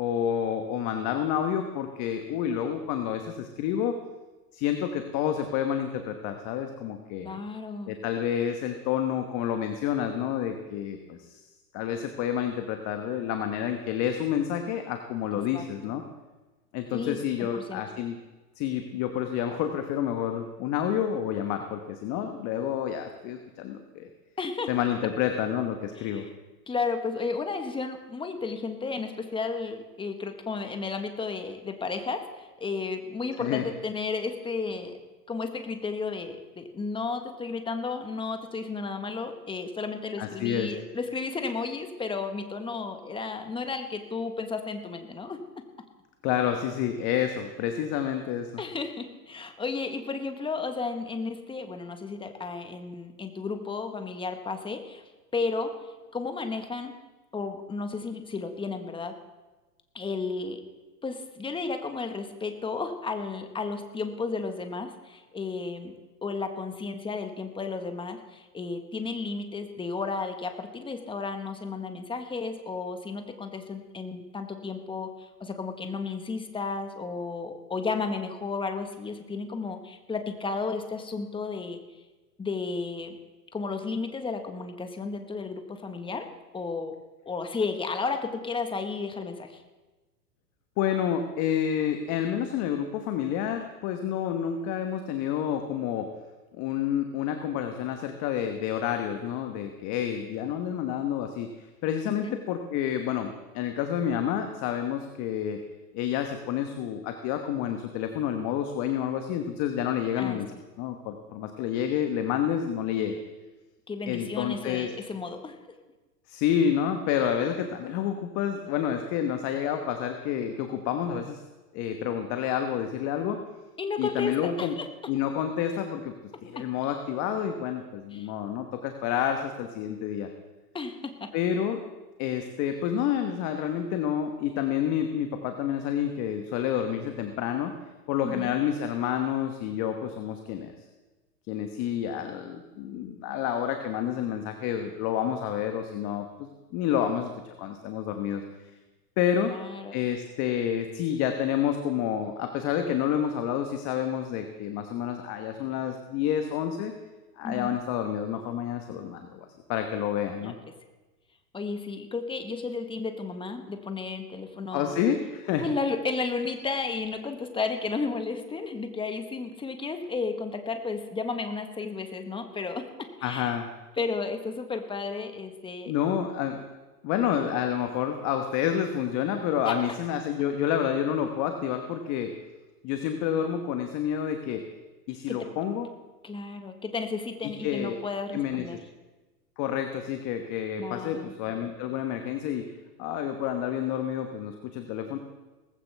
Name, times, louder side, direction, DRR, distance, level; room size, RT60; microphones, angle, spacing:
voice 1, 0.0-3.9 4.5-7.4 7.9-11.4 11.7-16.0 16.7-18.2 18.6-24.1 24.7-26.2 33.4-33.6 40.2-40.7 46.2-48.5 90.8-96.1 96.6-105.6 105.9-110.5 110.8-113.2 114.1-114.9 116.3-121.4 121.7-123.4 124.0-124.8 125.1-126.1 126.4-130.3 131.3-131.8 132.2-137.7 138.1-140.7 141.5-148.4 149.2-149.5 149.9-156.9 157.4-159.4 159.7-160.5 164.7-165.6 173.2-173.7 175.9-176.6 177.0-182.3 182.8-184.6 185.1-185.9 187.4-187.9 188.3-188.7 189.6-192.6 193.0-195.2, left 9 dB, 35° left, 6 dB, 1.3 m, -29 dB
voice 2, 7.2-7.9 15.5-15.6 16.9-17.8 24.4-24.7 26.0-26.2 26.7-35.0 35.3-45.6 48.6-55.0 55.3-55.7 56.1-56.9 57.3-59.1 59.9-60.6 61.0-66.0 66.2-81.8 82.4-83.2 83.5-86.9 87.2-89.6 102.1-102.4 110.2-110.4 113.9-115.6 123.8-124.9 126.5-126.6 128.1-128.3 130.7-131.3 138.2-138.5 149.4-149.9 157.4-157.7 160.4-160.5 161.5-165.0 165.6-173.5 174.0-175.9 179.7-179.8 185.3-185.5 186.2-188.8 190.8-191.3, left 4 dB, 10° left, 6 dB, 1.4 m, -33 dB
19.0 x 15.0 x 3.5 m, 1.2 s
hypercardioid pair, 110°, 49 cm